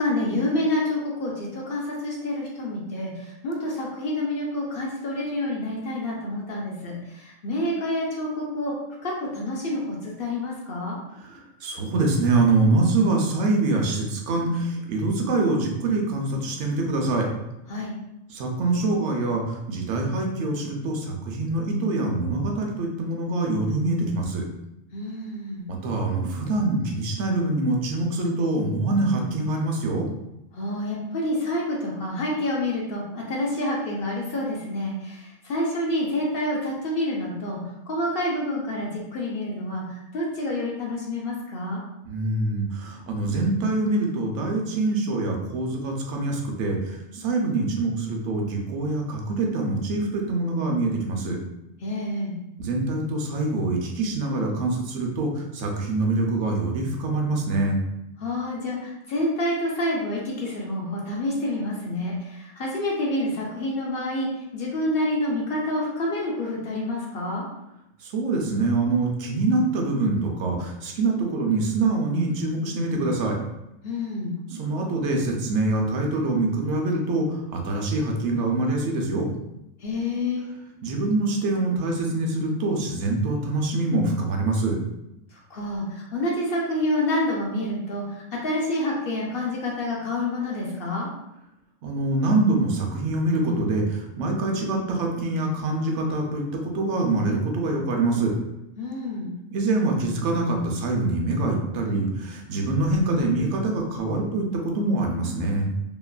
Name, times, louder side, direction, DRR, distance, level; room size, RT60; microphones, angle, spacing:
voice 1, 0.0-8.7 9.0-11.0 17.7-17.9 24.9-25.6 30.5-37.6 37.9-41.8 51.8-52.3 58.2-64.3 64.5-67.5 73.8-74.3 79.8-80.4 85.3-91.1 98.8-99.3, left 1 dB, 60° left, -3 dB, 0.6 m, -28 dB
voice 2, 11.2-17.3 18.3-24.4 25.7-30.1 42.1-51.4 52.6-57.8 68.0-73.4 74.5-79.3 80.8-84.8 91.8-98.3 99.5-105.7, right 2 dB, 70° right, 1 dB, 0.9 m, -25 dB
2.8 x 2.4 x 2.2 m, 0.88 s
omnidirectional pair, 1.3 m